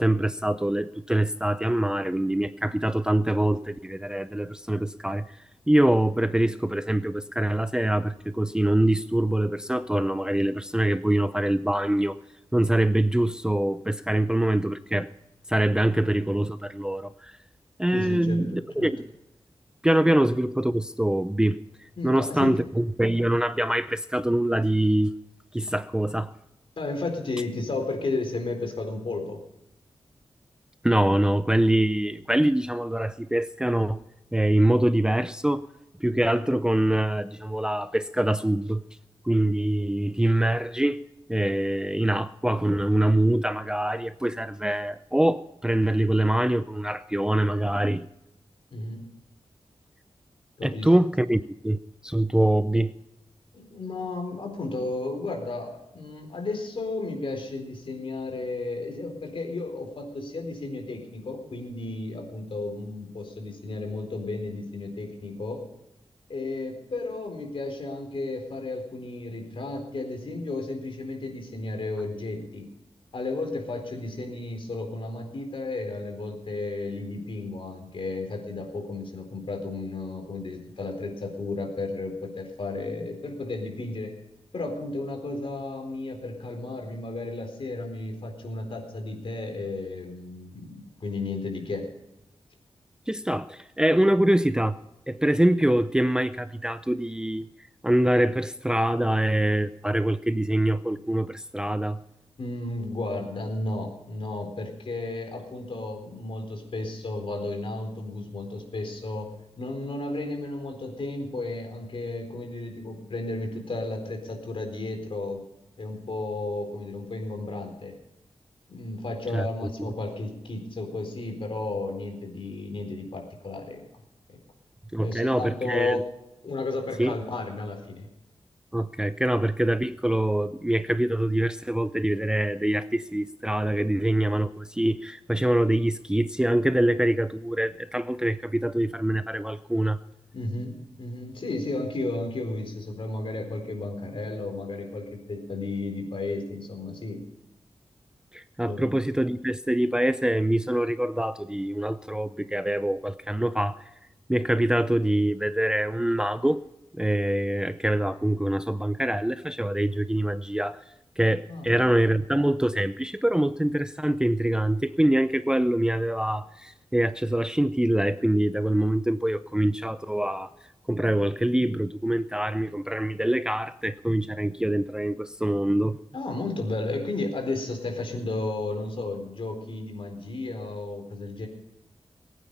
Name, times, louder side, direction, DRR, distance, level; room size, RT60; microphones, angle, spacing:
voice 1, 0.0-5.4 5.7-12.2 12.5-15.1 15.5-17.4 17.8-19.0 19.8-25.1 25.5-26.3 30.8-34.0 34.3-35.6 36.0-38.8 39.2-41.0 41.3-48.1 50.6-52.9 93.1-94.8 95.1-97.5 97.8-102.0 119.3-119.5 119.8-119.9 124.9-126.0 127.0-127.1 128.7-140.0 148.3-153.8 154.3-156.6 156.9-160.8 161.2-170.5 170.9-176.0, right 1 dB, 5° right, 12 dB, 0.5 m, -24 dB
voice 2, 17.9-18.9 22.0-22.6 26.8-29.4 48.7-49.1 50.6-50.9 53.5-65.7 66.3-72.7 73.1-84.1 84.5-91.8 102.4-115.4 115.8-117.9 118.7-123.8 125.0-126.1 126.4-128.1 140.3-147.2 148.6-149.0 161.5-161.8 176.1-181.5, left 2 dB, 60° left, 4 dB, 4.2 m, -33 dB
21.5 x 9.1 x 5.4 m, 0.90 s
wide cardioid pair, 90°, 10 cm